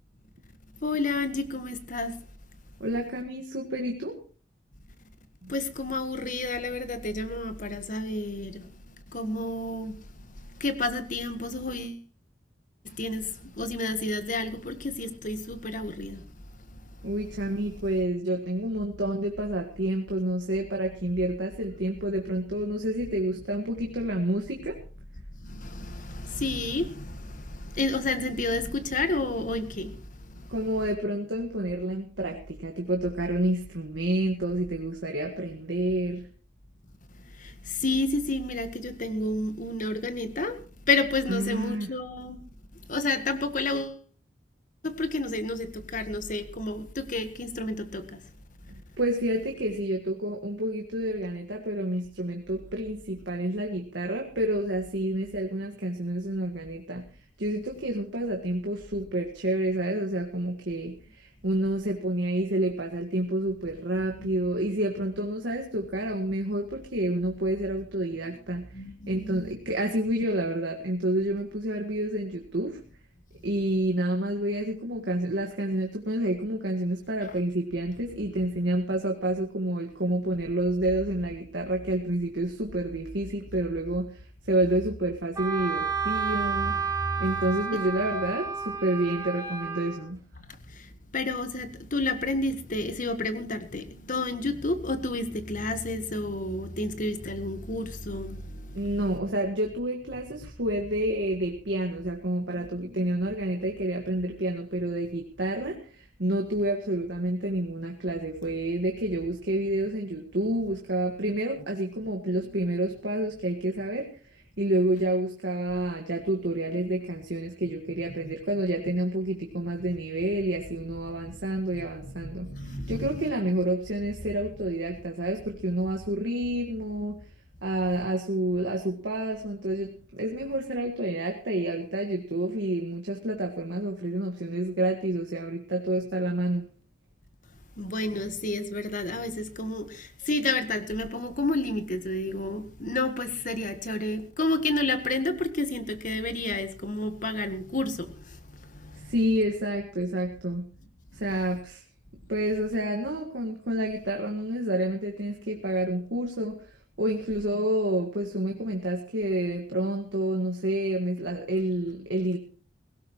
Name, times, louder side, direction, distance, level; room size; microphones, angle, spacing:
voice 1, 0.8-2.1 5.5-8.7 9.1-10.0 10.3-12.0 12.8-16.2 25.4-30.5 37.2-40.6 40.9-42.4 42.9-44.0 44.8-48.2 64.2-64.3 68.7-69.5 87.1-87.2 90.7-98.8 118.2-118.3 122.2-123.1 137.8-149.1, left 2 dB, 45° left, 1.6 m, -30 dB
voice 2, 2.8-4.2 5.4-5.5 17.0-24.8 30.5-36.3 41.3-41.9 48.7-72.8 73.4-90.2 98.7-127.2 127.6-136.7 149.0-150.7 151.1-151.8 152.3-162.4, right 1 dB, 80° right, 1.8 m, -29 dB
Wind instrument woodwind instrument, 85.4-90.0, right 6 dB, 20° right, 4.0 m, -31 dB
17.5 x 17.0 x 3.2 m
head